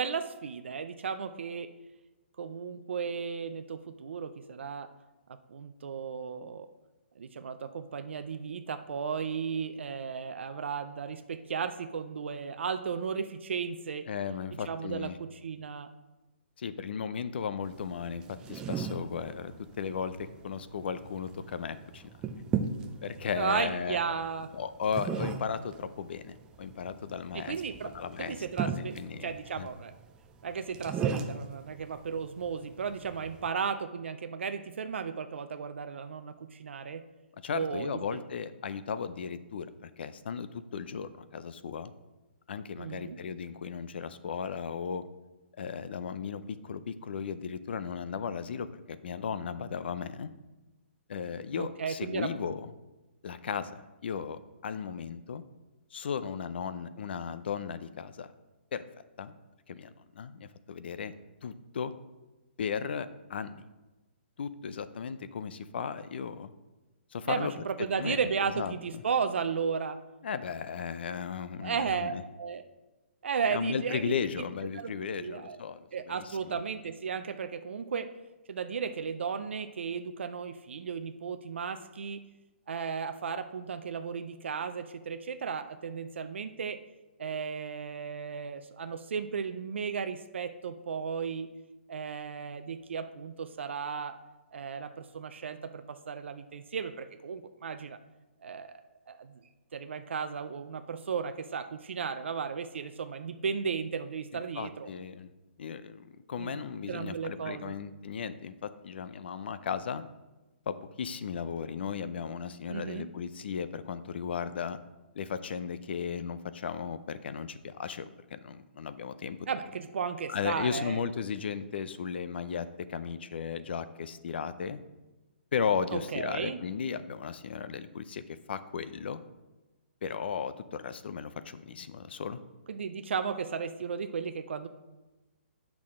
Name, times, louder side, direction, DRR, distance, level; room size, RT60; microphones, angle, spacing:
voice 1, 0.0-1.7 2.4-4.9 5.5-6.7 7.2-14.1 14.7-15.9 23.4-24.5 27.5-27.9 28.2-29.9 30.4-37.0 37.5-38.0 42.8-43.2 51.6-52.3 67.3-70.0 71.6-72.6 73.2-74.1 74.7-75.6 75.9-78.1 78.5-82.2 82.7-86.8 87.2-91.5 91.9-94.1 94.5-98.0 98.4-98.7 99.1-99.4 99.7-104.9 106.4-106.6 106.9-107.8 112.7-113.1 119.5-121.0 125.9-126.6 132.7-134.7, right 6 dB, 70° right, 9 dB, 0.5 m, -35 dB
voice 2, 14.1-15.2 16.6-19.5 19.8-22.0 23.0-24.1 24.5-29.7 37.4-41.9 42.5-45.0 45.6-50.3 51.1-52.7 53.2-53.7 54.0-55.4 55.9-58.3 58.7-58.8 59.2-59.3 59.7-61.1 61.4-61.9 62.6-63.6 64.4-66.5 67.1-67.5 68.0-69.0 70.2-72.2 73.5-76.4 104.3-105.3 105.6-110.0 110.7-114.8 115.1-119.4 120.3-124.8 125.5-129.2 130.0-132.4, left 6 dB, 60° left, 13 dB, 0.5 m, -36 dB
sound 1, 17.6-33.5, right 6 dB, 10° right, 0.4 m, -38 dB
8.6 x 6.0 x 3.7 m, 1.1 s
hypercardioid pair, 160°, 6 cm